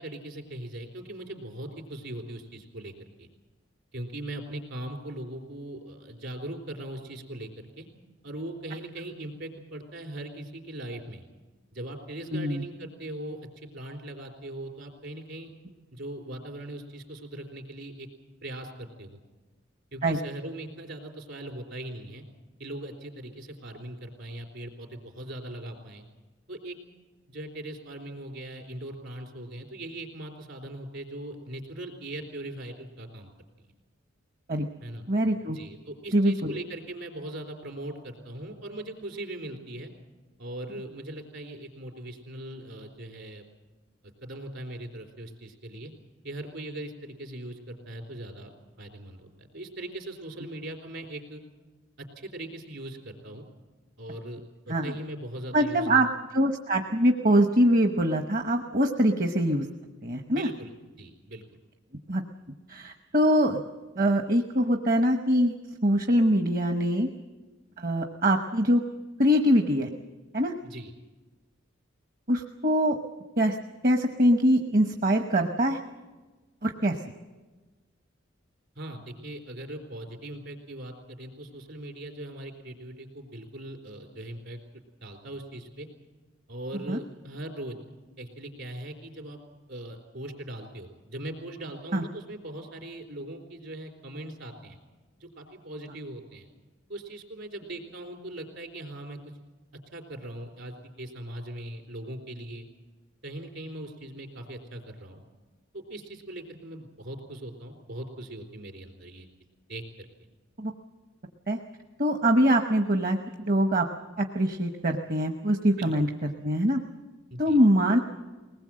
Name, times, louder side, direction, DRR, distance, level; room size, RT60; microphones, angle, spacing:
voice 1, 0.0-2.9 3.2-3.3 3.9-7.5 7.8-7.9 8.2-11.2 11.7-15.5 15.9-18.1 18.4-19.2 19.9-22.2 22.6-26.0 26.5-26.8 27.3-33.3 33.6-33.7 34.8-35.1 35.5-39.9 40.4-43.4 44.2-45.9 46.2-48.5 48.8-51.4 52.0-53.5 54.0-56.0 60.3-60.7 61.0-61.4 70.6-70.9 78.8-85.9 86.5-87.8 88.2-89.4 89.7-94.8 95.2-96.5 96.9-99.2 99.9-102.7 103.2-105.2 105.7-109.3 109.7-110.1 115.8-116.1 117.3-117.6, right 1 dB, 65° right, 3 dB, 3.9 m, -40 dB
voice 2, 12.3-12.6 20.0-20.2 34.5-34.7 35.1-35.6 36.1-36.5 54.7-54.9 55.5-56.1 56.3-59.7 60.0-60.5 62.1-62.2 62.7-63.6 64.0-65.5 65.8-67.1 67.8-68.8 69.2-69.9 70.3-70.5 72.3-73.0 73.4-73.6 73.8-75.8 76.6-77.0 86.9-87.0 91.9-92.0 110.6-110.7 111.5-111.6 112.0-113.2 113.4-113.9 114.2-116.8 117.4-118.0, equal, 45° right, 5 dB, 1.0 m, -23 dB
21.5 x 19.5 x 7.6 m, 1.3 s
head